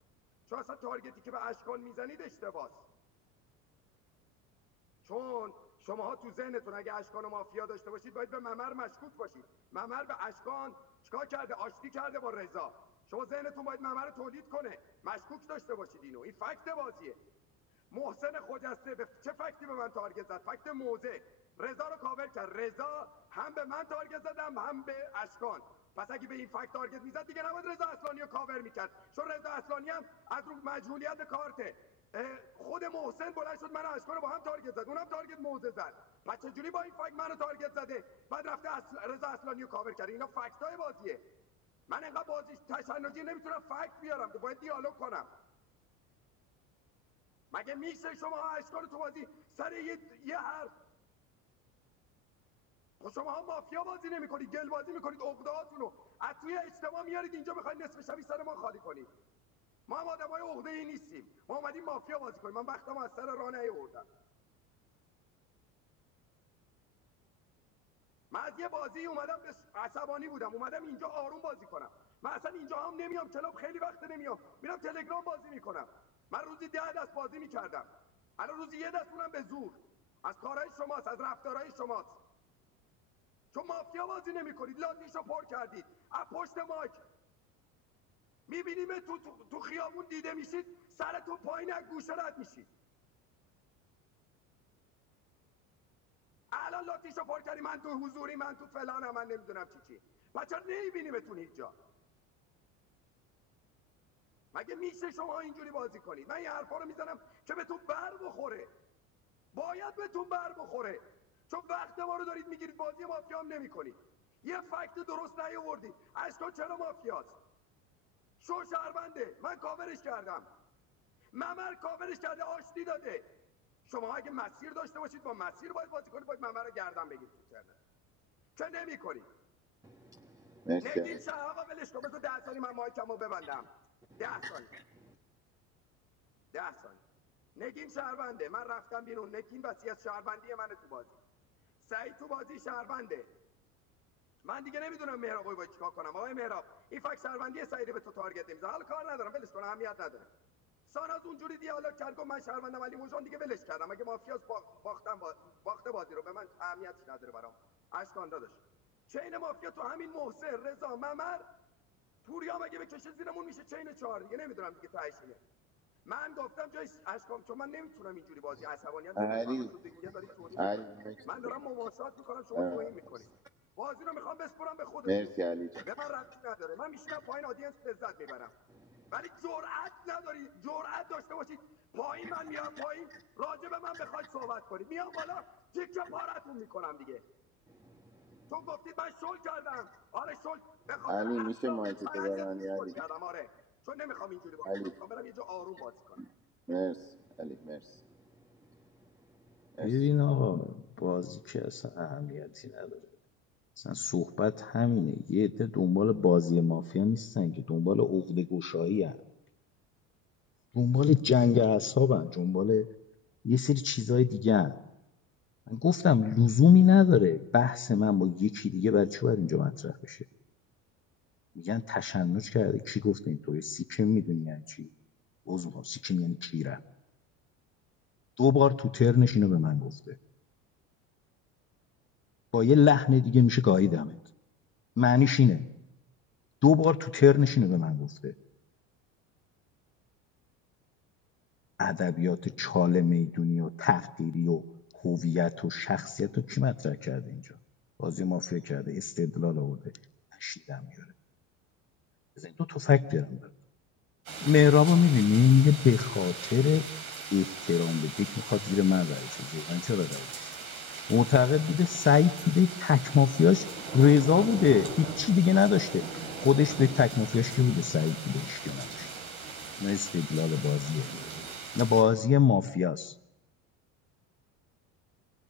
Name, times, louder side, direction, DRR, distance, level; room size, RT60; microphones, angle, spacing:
voice 1, 0.5-2.7 5.0-5.5 5.8-9.4 9.7-10.7 11.1-12.7 13.1-14.8 15.0-17.1 17.9-21.2 21.6-25.6 26.0-31.7 32.1-35.9 36.3-38.0 38.3-41.2 41.9-45.3 47.5-49.3 49.6-50.7 53.0-55.9 56.2-59.1 59.9-64.0 68.3-71.9 72.2-75.9 76.3-77.9 78.4-79.8 80.2-82.0 83.5-85.8 86.1-86.9 88.5-90.6 91.0-92.6 96.5-100.0 100.3-101.7 104.5-107.2 107.5-108.7 109.5-111.0 111.5-113.9 114.4-117.2 118.4-120.5 121.3-123.2 123.9-127.6 128.6-129.2 130.8-133.7 134.2-134.7 136.5-137.0 137.6-141.0 141.9-143.2 144.4-146.6 146.9-150.2 150.9-157.5 157.9-158.5 159.1-161.4 162.2-165.4 166.1-169.6 170.0-170.7 171.3-173.3 173.8-175.3 175.9-178.5 179.1-181.6 181.9-183.1 183.4-185.4 185.7-187.2 188.5-190.6 190.9-192.5 192.8-193.5 193.8-194.7 195.0-196.2, left 13 dB, 85° left, 5 dB, 1.4 m, -41 dB
voice 2, 129.8-131.2 134.1-135.1 169.2-169.7 170.0-170.1 170.5-171.6 172.5-172.9 173.1-173.2 175.1-176.1 177.1-177.2 178.8-179.1 182.2-182.3 187.7-188.5 191.1-192.9 194.6-194.9 196.2-196.3 196.7-198.2 198.5-198.8 199.7-200.1, right 1 dB, 10° right, 6 dB, 1.4 m, -37 dB
voice 3, 199.8-203.0 203.8-209.1 210.7-212.9 213.4-214.8 215.7-220.2 221.5-224.9 225.5-226.8 228.4-230.1 232.5-234.2 235.0-235.6 236.6-238.3 241.8-244.6 245.0-247.4 248.0-249.8 250.4-250.9 252.4-253.4 254.4-256.9 257.3-260.5 261.1-263.7 263.9-266.0 266.4-269.1 269.8-271.1 271.7-273.1, left 8 dB, 30° left, 11 dB, 1.4 m, -25 dB
sound 1, 254.3-272.0, right 4 dB, 85° right, 6.0 m, -39 dB
26.0 x 23.0 x 9.8 m, 0.85 s
hypercardioid pair, 80°, 40 cm